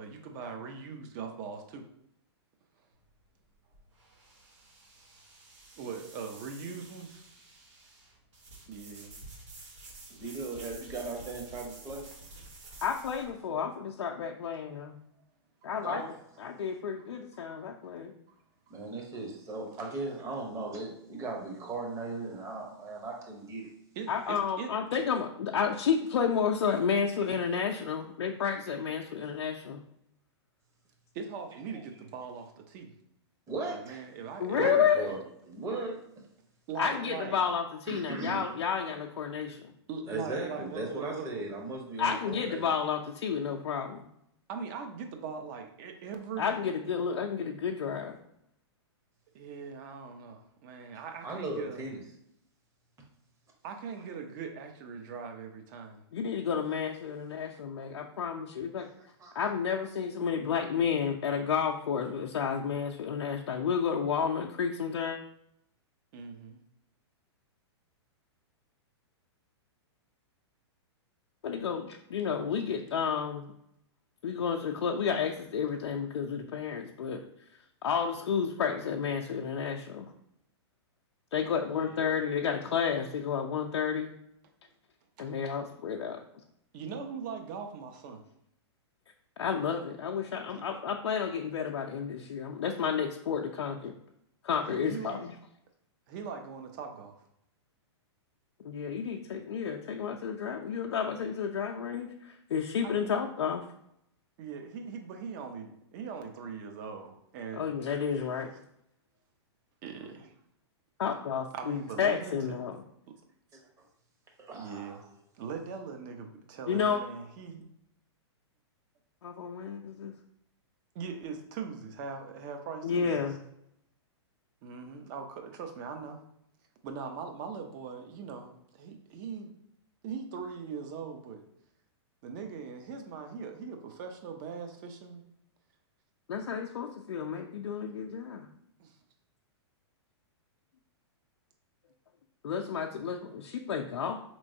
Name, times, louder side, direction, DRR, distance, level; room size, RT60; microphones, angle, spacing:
voice 1, 0.0-1.9 5.8-7.3 8.7-9.1 15.6-15.7 17.3-17.5 17.8-18.0 18.3-18.4 18.7-18.8 19.8-19.9 23.9-24.7 31.1-32.9 33.6-35.1 36.7-37.4 39.9-41.4 44.5-46.5 49.3-51.8 53.6-56.0 66.1-66.6 81.9-82.1 85.2-85.3 86.7-88.2 94.6-95.2 96.1-97.2 102.8-103.1 104.4-108.0 109.8-110.3 111.5-112.6 113.1-113.2 114.5-115.0 115.4-117.7 120.9-123.2 124.6-126.2 126.8-129.5 130.0-131.5 132.2-135.3 138.8-139.0, right 6 dB, 45° right, 5 dB, 0.7 m, -41 dB
sound 1, 2.9-13.3, right 2 dB, 85° right, 1.2 m, -50 dB
voice 2, 10.1-12.1 15.7-16.1 18.7-23.7 33.5-34.0 34.6-36.0 37.9-38.4 40.0-42.6 51.2-52.0 58.8-58.9 59.2-59.3 113.5-113.6 114.4-115.0, right 2 dB, 20° right, 0 dB, 0.9 m, -37 dB
voice 3, 12.8-15.0 15.6-16.0 16.4-18.1 24.1-29.8 34.4-35.0 36.8-39.7 42.0-44.1 46.4-48.2 56.1-58.9 59.3-65.2 71.4-73.5 74.2-77.3 77.8-80.1 81.3-84.2 85.2-86.2 89.4-93.9 94.4-95.3 98.6-103.7 107.5-108.5 111.0-112.8 116.7-117.0 119.2-120.1 122.8-123.4 136.3-138.5 142.4-144.2, left 7 dB, 80° left, 0 dB, 0.4 m, -31 dB
4.2 x 3.0 x 2.6 m, 0.76 s
hypercardioid pair, 125°, 15 cm